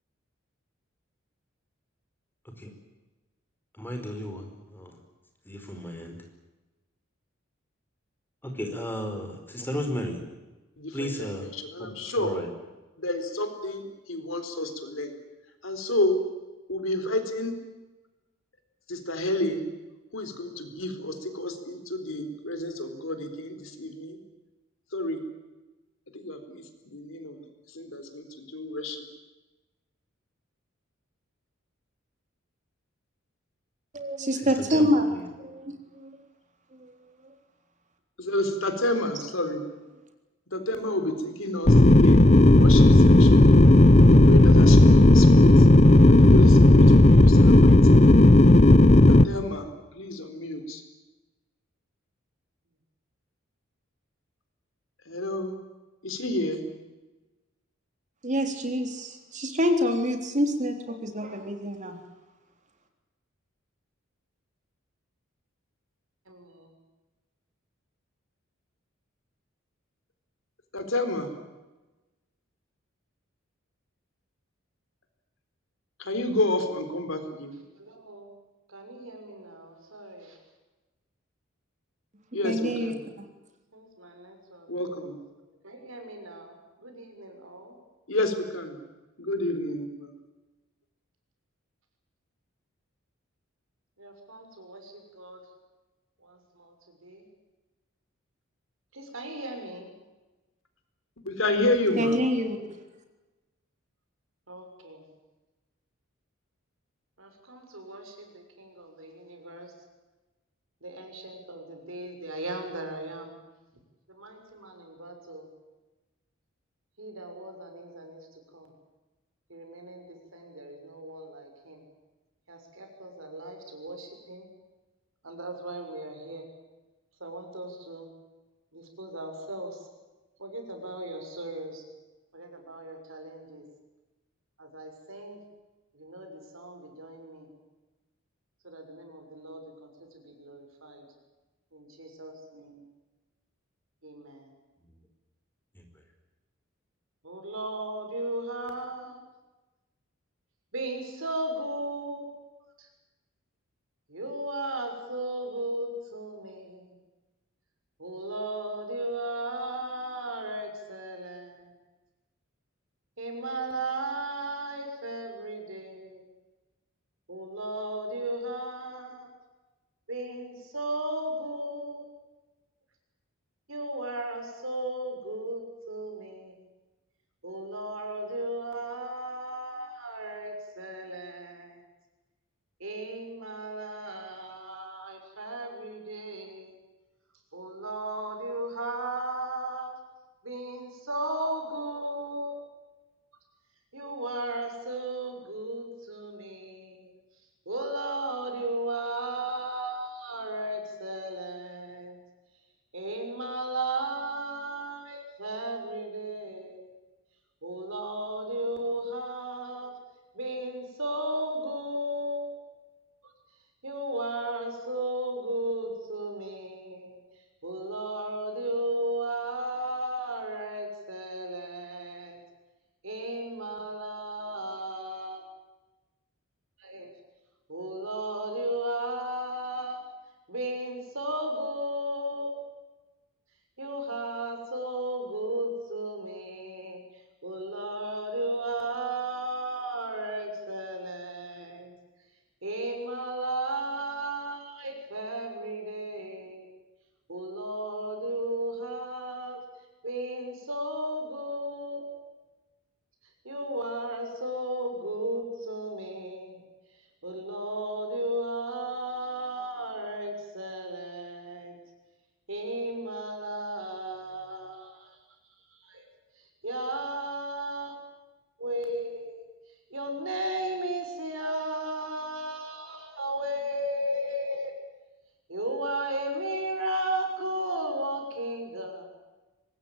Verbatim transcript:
Okay. Am I the only one? Or is it from my end? Okay. Uh, Sister Rosemary, Different please. Uh, dimension. And I'm all sure right. there is something he wants us to learn. And so we'll be inviting Sister Helen, who is going to give us, take us into the presence of God again this evening. Sorry, I think I've missed the name of the person that's going to do worship. Sister Sister Thelma, Tema. please. So Sister Tema, sorry. Sister Tema will be taking us again in the worship section. We pray that as she's on the spot, that the Holy Spirit will use her mightily. Sister Tema, please unmute. Hello, is she here? Yes, she's she's trying to unmute. Seems network is not permitting her. Sister Tema, can you go off and come back again? Hello, can you hear me now? Sorry, We can Yes, we hear you. can. since my network. Welcome. Can you hear me now? Good evening, all. Yes, we can. Good evening, ma. We have come to worship God once more today. Please, can you hear me? We can hear you, We can ma. hear you. Okay. We have come to worship the King of the universe, the Ancient of the Days, the I Am that I Am, the mighty man in battle, he that was and is and is to come. He remaineth the same, there is no one like him. He has kept us alive to worship him, and that's why we are here. So I want us to dispose ourselves. Forget about your sorrows. Forget about your challenges. As I sing, if you know the song, you join me so that the name of the Lord will continue to be glorified. In Jesus' name, amen. Amen. Oh Lord, you have been so good. You are so good to me. Oh Lord, you are excellent in my life every day. Oh Lord, you have been so good. You are so good to me. Oh Lord, you are excellent in my life every day. Oh Lord, you have been so good. You are so good to me. Oh Lord, you are excellent in my life every day. Oh Lord, you have been so good. You are so good to me. Oh Lord, you are excellent in my life. Oh Lord, you have been so good. You are so good to me. Oh Lord, you are excellent in my life every day. Oh Lord, you have been so good. You are so good to me. Oh Lord, you are excellent in my life. Yahweh, your name is Yahweh. You are a miracle working God.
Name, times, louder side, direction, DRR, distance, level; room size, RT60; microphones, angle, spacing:
voice 1, 3.8-4.9 5.4-6.2 8.4-10.2 10.9-11.5 11.8-12.5 34.4-35.2 145.7-145.8, equal, 10° left, 5 dB, 4.9 m, -34 dB
voice 2, 10.8-11.1 11.4-12.3 13.0-13.8 14.1-15.1 15.6-16.2 16.7-17.5 18.9-19.7 20.1-24.2 24.9-25.2 26.1-26.6 26.9-27.4 27.7-29.0 38.2-39.6 40.5-43.5 44.1-45.7 46.1-48.1 49.1-50.8 55.1-55.5 56.0-56.6 70.7-71.3 76.0-77.6 82.3-83.0 84.7-85.2 88.1-88.8 89.3-90.1 101.3-102.2, left 1 dB, 70° left, 8 dB, 4.2 m, -30 dB
voice 3, 33.9-35.1 35.4-36.2 36.7-36.9 58.2-62.0 82.4-83.3 102.0-102.6, equal, 35° right, 6 dB, 3.6 m, -27 dB
sound 1, 41.7-49.2, left 1 dB, 30° left, 0.9 m, -14 dB
voice 4, 66.3-66.7 77.8-78.3 78.7-80.4 83.7-85.0 85.6-87.7 94.0-95.4 96.2-96.7 97.0-97.2 98.9-99.9 104.5-105.0 107.2-109.7 110.8-113.3 114.1-115.5 117.0-118.2 118.5-118.7 119.5-121.8 122.5-124.5 125.2-126.4 127.2-128.1 128.7-129.8 130.4-131.8 132.3-133.6 134.6-135.4 135.9-137.5 138.6-141.0 141.7-142.8 144.0-144.5 147.2-149.2 150.7-152.3 152.8-152.9 154.1-156.9 158.0-161.7 163.2-166.2 167.3-169.3 170.1-172.0 173.7-176.5 177.4-181.8 182.8-186.8 187.5-189.9 190.4-192.5 193.9-197.1 197.7-202.2 202.9-206.9 207.6-209.9 210.3-212.5 213.8-217.2 217.6-222.4 223.0-225.4 226.8-227.1 227.7-230.0 230.5-232.5 233.8-237.0 237.4-241.9 242.6-246.7 247.3-249.6 250.0-252.0 253.4-256.6 257.2-261.8 262.5-265.2 265.8-266.0 266.6-267.9 268.6-269.4 269.9-274.7 275.5-279.0, right 1 dB, 75° right, 5 dB, 6.6 m, -35 dB
24.5 x 20.5 x 9.0 m, 1.1 s
head